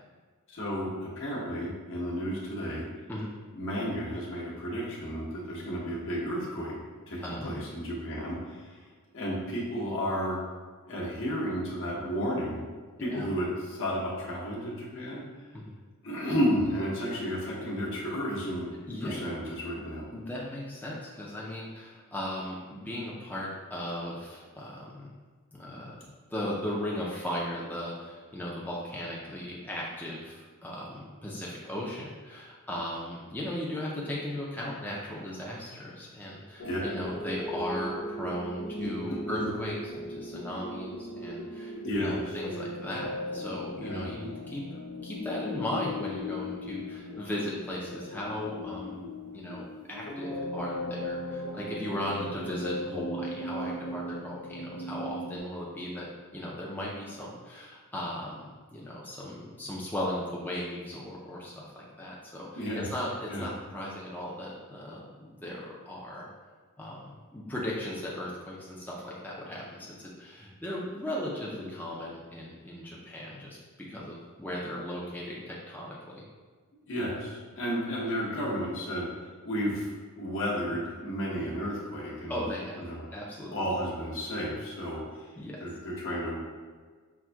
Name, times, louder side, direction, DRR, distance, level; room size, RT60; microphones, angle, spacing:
voice 1, 0.5-2.9 3.5-6.8 7.1-8.8 9.1-10.4 10.9-12.6 13.0-15.2 16.0-18.7 19.0-20.1 36.6-36.9 38.7-39.5 41.8-42.4 43.8-44.1 62.6-62.9 63.3-63.5 76.9-79.1 79.4-82.4 82.7-83.1 83.5-85.3 85.6-86.4, equal, 60° left, -5 dB, 1.0 m, -32 dB
voice 2, 7.2-7.6 13.0-13.3 15.5-15.7 18.9-19.3 20.1-25.1 25.5-26.0 26.3-49.1 49.3-66.3 66.8-76.2 81.4-81.5 82.3-83.8 85.4-85.7, left 1 dB, 10° left, -5 dB, 0.4 m, -37 dB
sound 1, 36.6-55.4, left 1 dB, 85° left, 0.5 m, -38 dB
5.8 x 2.6 x 2.3 m, 1.5 s
head